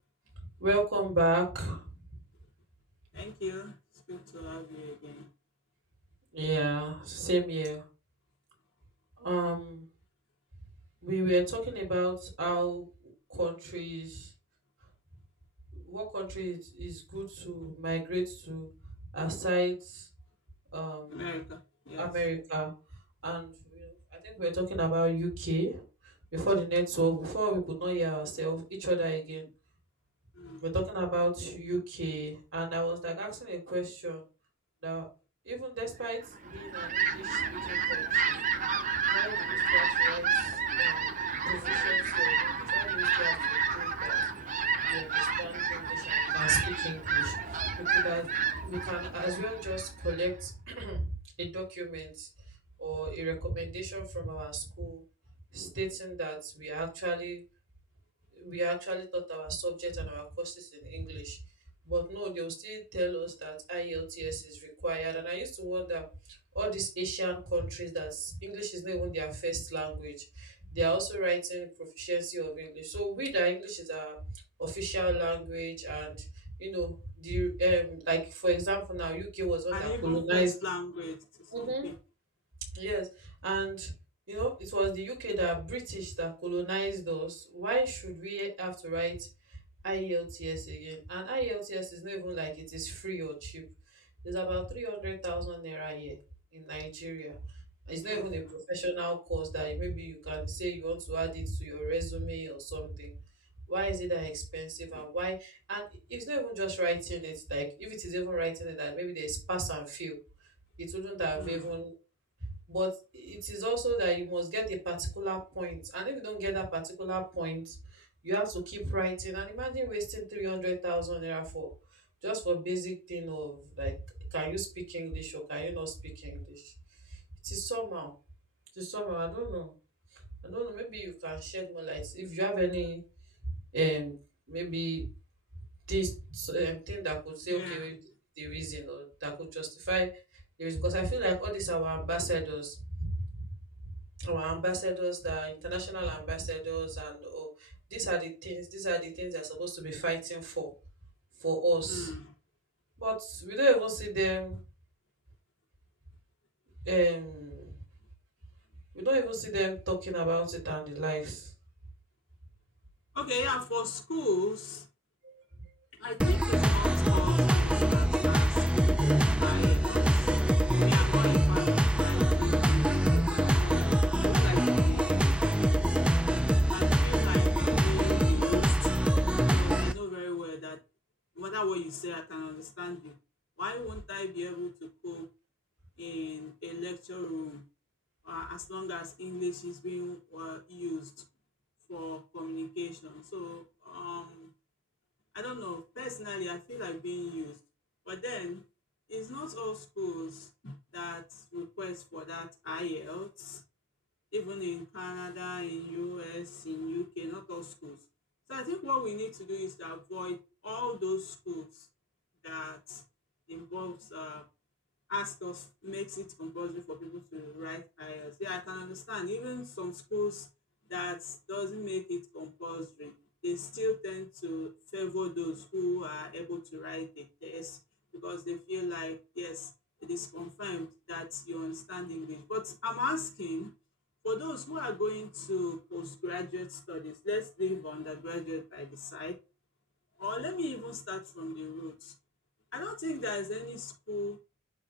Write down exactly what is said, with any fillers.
Welcome back. Thank you. It's good to have you again. Yeah, same here. Um, we were talking about how countries, what country is, is good to migrate to aside um America. Yes. America, and we, I think we were talking about U K before the network, before we could not hear ourselves each other again. Mm. We're talking about U K, and I was like asking a question that even despite being an English speaking country, why do we still have to write um, proficiency of English? Why do we still have to prove that we understand English and we can speak English? We could have, we can as well just collect a document or a recommendation from our school stating that we actually we actually taught our subject and our courses in English. But no, they'll still tell us that I E L T S is required. And I used to wonder, all these Asian countries that English is not even their first language, they are also writing proficiency of English. So we that English is our official language, and you know, the um like for example now U K was one And that even colonized. first language to some Mhm. people. Yes, and you know, it was the U K that British that colonized us. Why should we have to write I E L T S again? And I E L T S is not even like it is free or cheap. It's about three hundred thousand naira a year in Nigeria. It's not even a Yes. professional course that maybe you can say you want to add it to your resume or something. Why is it that expensive, and why? And it's not even just writing it. Like if it is even writing it, that maybe there's pass and fail, it wouldn't have Mm. even, but it is also that you must get a particular point, and if you don't get that particular point, you have to keep writing. And imagine wasting three hundred thousand naira for just for basic thing of like, can you speak English or can you not speak English? It is somehow, it is somehow, I don't know. I don't know, maybe you can shed more light if you have any um maybe this um, thing that could say okay, Yeah. maybe the reason or that could justify the reason, because I feel like all these our ambassadors, our ambassadors, the international ambassadors, and oh, these are the things, these are the things they're supposed to be fighting for for us. Mm. But we don't even see them, um we don't even see them talking about it and the likes. Okay, yeah, for schools, I think it's not all schools that require this. Me, I'm not a fan of I E L T S. I feel like the I feel like the way we used to, you know, I know very well that no matter what you say, I can understand you. Why won't I be able to cope in a lecture room uh, as long as English is being uh, used for communication? So, um, I don't know. Personally, I feel like being used, but then it's not all schools that request for that I E L T S. Even in Canada, in U S, in U K, not all schools. So I think what we need to do is to avoid all those schools that involves uh, ask us makes it compulsory for people to write I E L T S. Yeah, I can understand. Even some schools that doesn't make it compulsory, they still tend to favor those who are able to write the test because they feel like yes, it is confirmed that you understand English. But I'm asking for those who are going to postgraduate studies, let's leave undergraduate by the side, or let me even start from the roots. I don't think there is any school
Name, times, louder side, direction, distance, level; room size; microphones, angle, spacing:
voice 1, 0.6-1.9 6.3-7.8 9.2-9.9 11.0-12.8 13.3-14.3 15.7-18.7 19.1-20.1 20.7-21.3 22.0-22.7 23.2-23.9 24.2-25.8 26.3-29.5 30.6-34.2 34.8-35.1 35.4-38.4 39.1-41.1 41.4-44.2 44.9-47.6 47.9-48.4 48.7-52.3 52.8-55.0 55.5-57.4 58.3-61.4 61.8-66.0 66.5-74.2 74.6-76.2 76.6-80.5 81.5-81.9 82.7-83.9 84.3-89.3 89.8-93.6 94.2-96.2 96.5-97.4 97.9-98.4 98.7-103.1 103.7-105.8 106.1-110.2 110.8-111.9 112.7-121.7 122.2-123.9 124.3-126.7 127.4-128.1 128.8-129.7 130.4-133.0 133.5-134.1 134.5-135.1 135.9-138.0 138.4-140.1 140.6-143.2 143.8-143.9 144.2-150.7 151.4-152.1 153.0-154.6 156.8-157.8 158.9-161.5 165.2-165.4, right 2 dB, 85° right, 4.4 m, -33 dB
voice 2, 3.1-3.8 4.1-5.3 21.1-22.1 30.3-30.6 37.4-37.5 79.7-81.2 81.4-82.0 98.0-98.5 104.9-105.0 111.3-111.7 137.5-137.9 151.9-152.3 163.1-164.9 165.9-168.7 169.0-170.3 170.7-176.0 176.7-178.9 179.4-180.8 181.4-183.2 183.6-185.3 186.0-187.6 188.2-191.2 191.9-194.5 195.3-197.6 198.1-198.6 199.1-203.6 204.3-208.0 208.5-210.4 210.6-211.9 212.4-213.0 213.5-214.5 215.1-220.5 220.9-223.1 223.4-227.8 228.2-229.7 230.0-233.7 234.2-239.3 240.2-242.1 242.7-244.4, left 2 dB, 80° left, 3.9 m, -37 dB
Fowl, 36.3-50.3, right 6 dB, 40° right, 0.8 m, -30 dB
sound 1, 166.2-179.9, equal, 5° right, 0.6 m, -25 dB
11.5 x 4.2 x 2.6 m
head